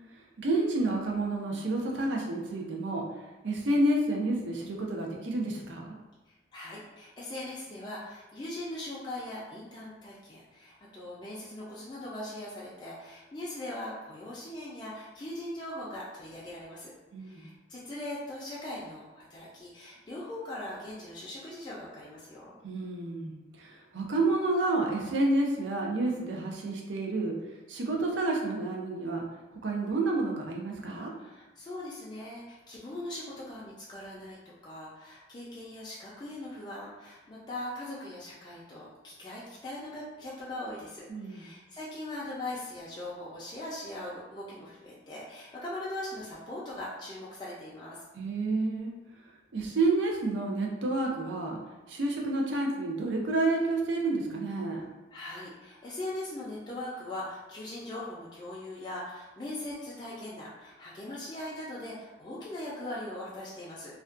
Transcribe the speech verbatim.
現地の若者の仕事探しについても エスエヌエス やニュースで知ることができるんですか？はい。エスエヌエス では、友人の紹介やインターン体験、あと面接のコツなどがシェアされて、ニュースでは雇用支援や求人情報が取り上げられます。うん。実例と社会の働き、両方から現地の就職事情がわかりますよ。うん、若者が エスエヌエス やニュースで発信している仕事探しの悩みには他にどんなものがありますか？そうですね。希望の仕事が見つからないとか、経験や資格への不安、また家族や社会と期待期待のギャップが多いです。うん。最近はアドバイスや情報をシェアし合う動きも増えて、若者同士のサポートが注目されています。へえ。エスエヌエス のネットワークが就職のチャンスにどれくらい影響しているんですかね？はい。エスエヌエス のネットワークは、求人情報の共有や面接体験談、励まし合いなどで大きな役割を果たしています。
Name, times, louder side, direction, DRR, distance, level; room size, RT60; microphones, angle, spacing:
voice 1, 0.4-3.0 3.4-6.0 17.1-17.5 22.6-27.3 27.7-29.2 29.6-31.1 41.1-41.4 48.1-48.9 49.5-51.6 51.9-54.8, right 2 dB, 75° right, 0 dB, 0.5 m, -29 dB
voice 2, 6.3-16.9 17.2-22.6 31.2-34.4 34.6-48.0 54.7-54.8 55.1-63.9, left 1 dB, 25° left, -7 dB, 0.4 m, -40 dB
2.4 x 2.2 x 2.4 m, 1.1 s
head